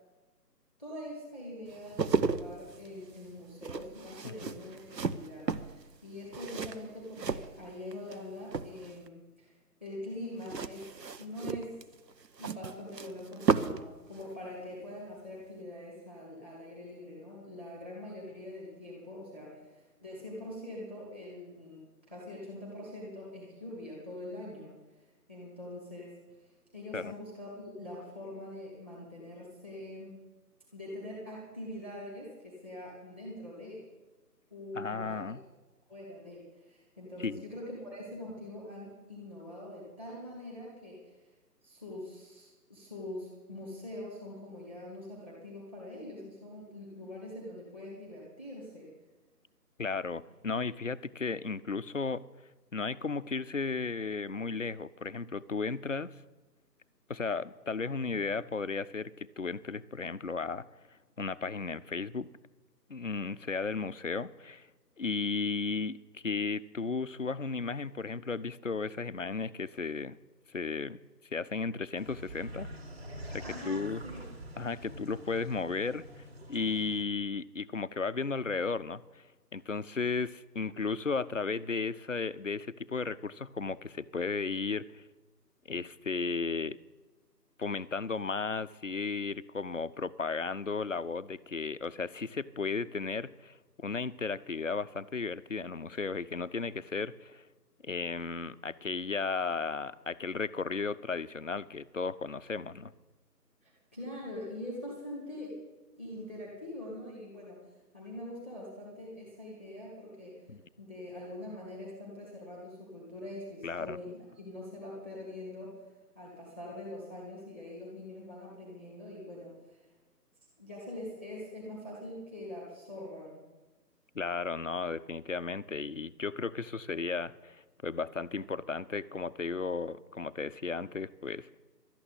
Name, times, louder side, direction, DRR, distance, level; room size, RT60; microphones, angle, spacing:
voice 1, 0.8-4.8 5.1-9.5 9.8-10.8 11.2-11.7 12.4-24.7 25.3-26.1 26.7-30.2 30.7-33.8 34.5-35.2 35.9-41.0 41.6-48.9 73.4-74.2 103.6-105.6 106.0-107.6 107.9-110.3 110.8-115.7 116.1-119.5 120.6-123.4, left 1 dB, 5° right, -4 dB, 1.4 m, -43 dB
sound 1, 1.7-8.2 8.5-9.1 10.4-13.9 14.2-14.3, right 5 dB, 75° right, 1.0 m, -34 dB
voice 2, 34.7-35.4 37.2-37.4 49.8-52.2 52.7-56.1 57.1-60.6 61.2-62.3 62.9-64.7 65.0-70.2 70.5-71.0 71.3-72.7 73.3-74.0 74.6-76.0 76.5-79.2 79.5-85.0 85.7-86.8 87.6-97.4 97.8-102.9 110.5-110.6 113.6-114.0 124.1-131.5, left 4 dB, 50° left, 15 dB, 0.5 m, -34 dB
sound 2, 72.0-77.0, equal, 40° right, 2.1 m, -45 dB
12.0 x 8.9 x 9.6 m, 1.2 s
figure-of-eight pair, 165°, 50 cm